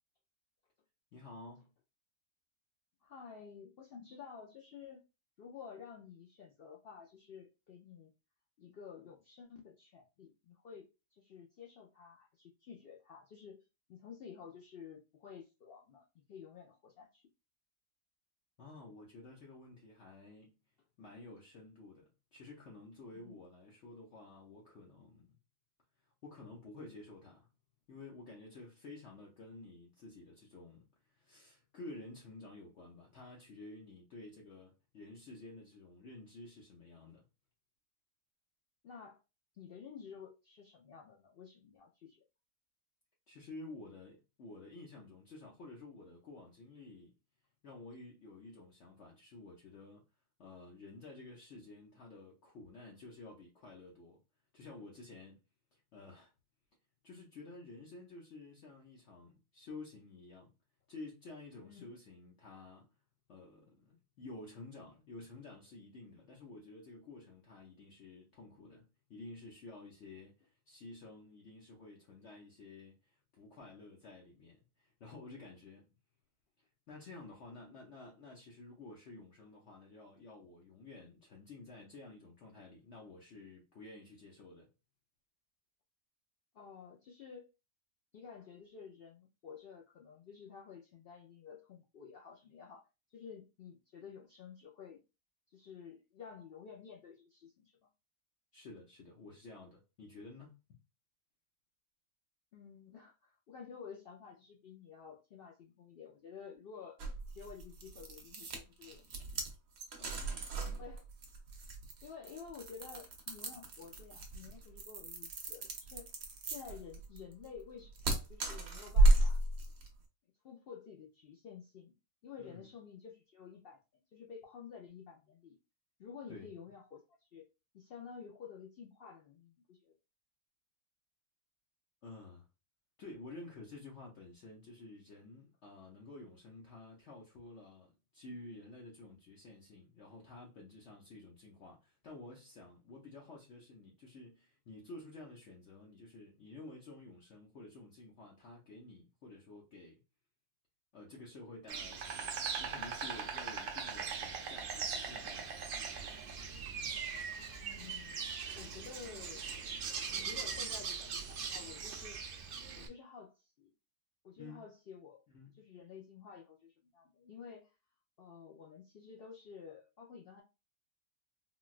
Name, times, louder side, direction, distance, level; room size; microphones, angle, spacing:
voice 1, 1.1-1.7 18.6-20.5 21.0-25.4 26.2-27.5 27.9-37.2 43.3-47.1 47.6-50.0 50.4-54.2 54.5-55.4 55.7-56.3 57.0-60.5 60.9-62.9 63.3-76.0 76.9-84.7 98.5-100.6 110.0-110.5 122.4-122.7 126.3-126.5 132.0-132.5 133.0-150.0 150.9-155.7 164.4-164.6 165.3-165.6, left 2 dB, 60° left, 0.9 m, -52 dB
voice 2, 3.0-5.0 5.4-8.1 8.6-17.3 23.1-23.3 38.8-39.2 39.6-42.2 61.6-62.0 86.5-87.5 88.1-95.0 95.5-97.8 102.5-107.0 107.3-109.3 110.7-111.0 112.0-116.1 116.4-119.4 120.4-121.9 122.2-123.8 124.1-125.6 126.0-127.5 127.7-129.9 157.6-158.2 158.6-159.4 160.1-162.2 162.8-163.7 164.2-165.2 165.5-167.7 168.2-170.4, left 6 dB, 85° left, 0.5 m, -52 dB
sound 1, 107.0-119.9, right 1 dB, 55° right, 0.9 m, -33 dB
Insect, 151.7-162.9, right 6 dB, 85° right, 0.4 m, -40 dB
3.9 x 2.2 x 2.3 m
omnidirectional pair, 1.6 m